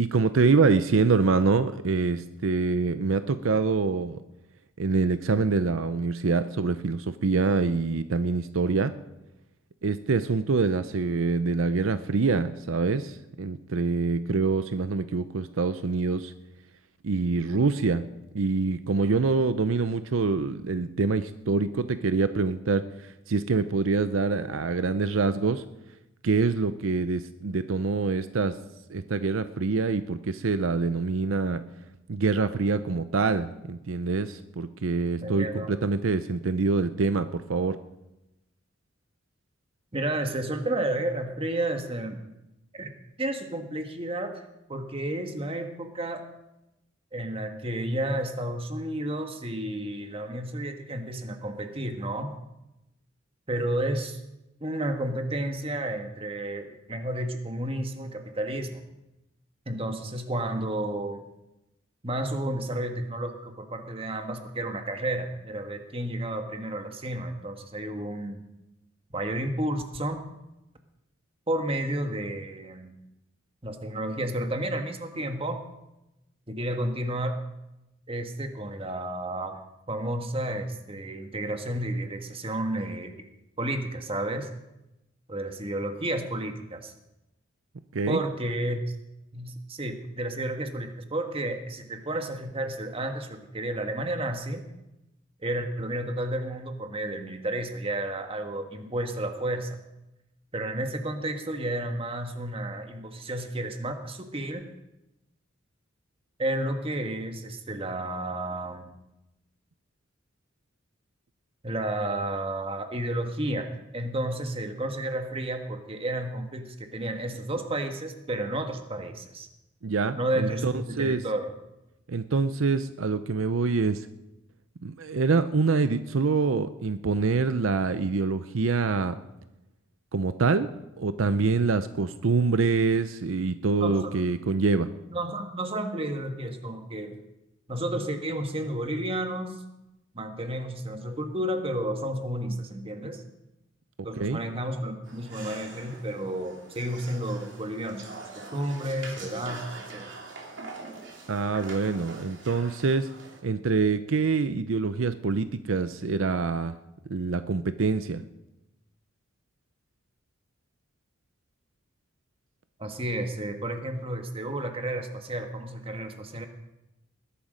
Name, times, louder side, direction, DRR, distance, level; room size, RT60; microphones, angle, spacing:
voice 1, 0.0-4.2 4.8-8.9 9.8-16.3 17.0-18.1 18.3-25.6 26.2-28.6 28.9-31.6 32.1-37.8 87.9-88.2 119.8-121.2 122.1-124.1 124.8-129.2 130.1-130.7 131.0-134.9 144.2-144.4 151.3-153.1 153.4-156.8 157.1-158.2, right 4 dB, 85° right, 12 dB, 0.6 m, -25 dB
voice 2, 35.2-35.7 39.9-42.2 42.7-44.4 44.7-46.2 47.1-52.3 53.5-54.2 54.6-58.8 59.7-61.2 62.0-68.4 69.1-70.2 71.5-72.9 73.6-75.6 76.5-77.4 78.1-79.6 79.9-83.1 83.6-84.5 85.3-86.9 88.1-88.9 89.3-94.7 95.4-99.8 100.5-104.7 106.4-108.9 111.6-119.5 120.2-121.5 133.8-134.1 135.1-137.2 137.7-139.6 140.1-143.2 144.0-150.1 162.8-166.5, right 1 dB, 30° right, 6 dB, 1.4 m, -31 dB
sound 1, 145.0-153.4, right 3 dB, 60° right, 3.1 m, -44 dB
20.5 x 11.5 x 5.1 m, 0.93 s
head